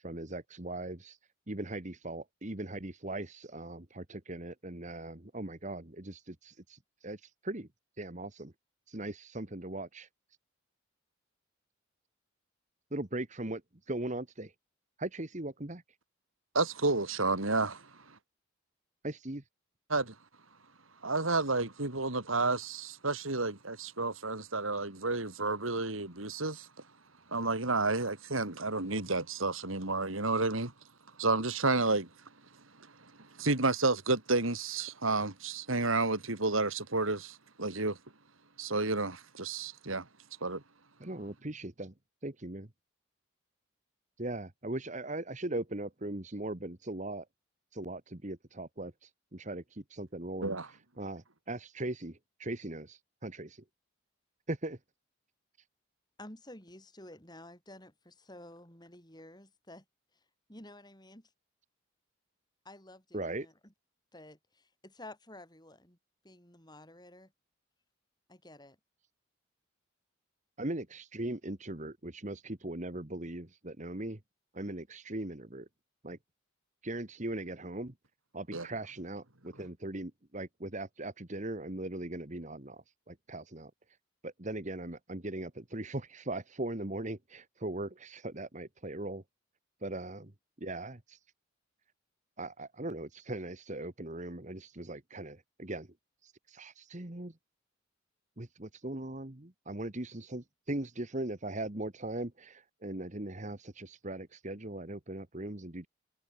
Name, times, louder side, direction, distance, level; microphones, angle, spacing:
voice 1, 0.0-1.2 1.5-7.7 8.0-8.5 8.9-10.1 12.9-13.6 13.9-14.5 15.0-15.8 19.0-19.4 41.0-41.9 42.2-42.7 44.2-47.3 47.7-53.6 54.5-54.8 63.1-63.5 70.6-74.2 74.5-75.7 76.0-76.2 76.8-77.9 78.3-83.7 84.2-89.2 89.8-90.3 90.6-91.2 92.4-95.9 96.2-97.4 98.4-105.9, right 1 dB, 35° right, 1.6 m, -39 dB
voice 2, 16.5-18.2 19.9-20.2 21.0-26.7 27.3-30.7 31.2-32.1 32.8-38.0 38.6-40.1 40.4-40.6 50.4-50.7 78.5-78.7, right 3 dB, 75° right, 3.5 m, -31 dB
voice 3, 56.2-59.8 60.5-61.3 62.6-63.5 64.1-66.0 66.2-67.3 68.3-68.8, left 1 dB, 20° left, 7.8 m, -51 dB
head